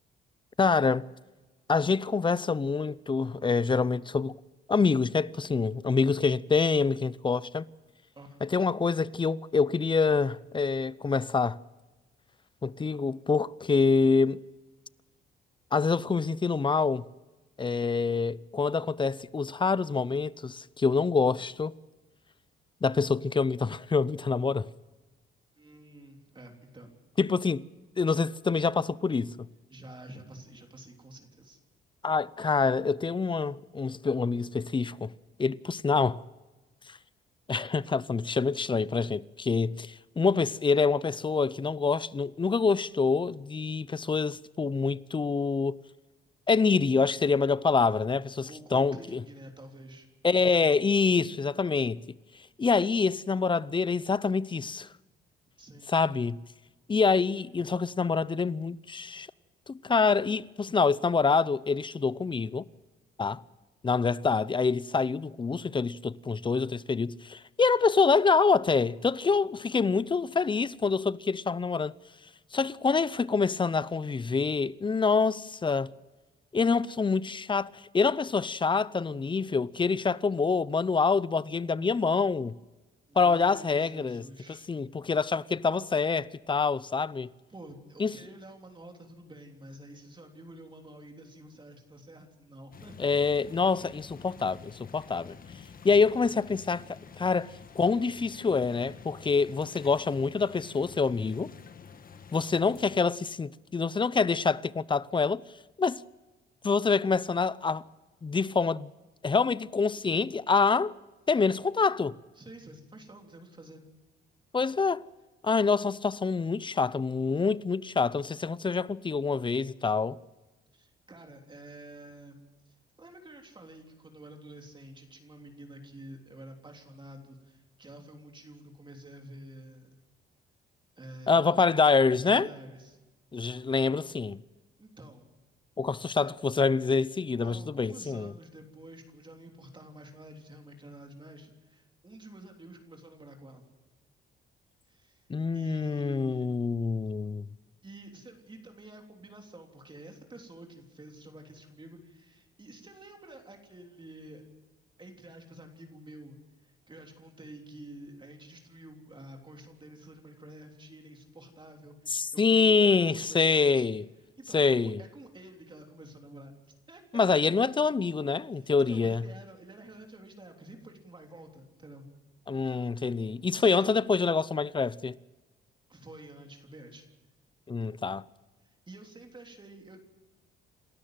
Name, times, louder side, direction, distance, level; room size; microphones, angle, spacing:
voice 1, 0.6-1.0 1.7-4.4 4.7-7.6 8.4-11.6 12.6-14.4 15.7-17.1 17.6-21.7 22.8-24.7 27.2-27.6 28.0-29.5 32.0-35.1 35.4-36.2 36.9-37.0 37.5-45.8 46.5-49.2 50.2-52.0 52.6-54.9 55.9-56.4 56.9-59.3 59.7-62.6 63.2-63.4 63.8-71.9 72.5-75.9 76.5-82.5 83.2-84.2 84.5-87.3 88.0-88.2 93.0-95.4 95.8-97.5 97.7-101.5 102.3-105.4 105.8-106.0 106.6-107.8 108.2-108.9 109.2-110.9 111.3-112.2 114.5-115.0 115.4-120.2 131.3-132.5 133.3-134.4 135.8-138.3 145.3-147.5 162.1-164.0 164.5-165.0 167.1-169.2 172.5-175.1 177.7-178.2, left 4 dB, 25° left, 0.6 m, -26 dB
voice 2, 25.6-26.9 29.7-31.6 48.4-50.1 55.6-56.0 83.1-84.6 87.5-93.2 112.3-113.8 120.7-129.9 130.9-131.5 132.1-133.0 134.8-135.3 135.9-136.3 137.4-143.6 144.9-145.3 145.5-146.5 147.8-154.4 155.0-163.9 164.4-166.5 166.9-167.3 168.5-172.0 173.5-173.8 175.9-177.1 178.6-180.0, right 1 dB, 25° right, 3.3 m, -49 dB
sound 1, 92.7-103.1, left 6 dB, 45° left, 1.6 m, -49 dB
28.5 x 13.0 x 7.7 m
cardioid pair, 90°, 20 cm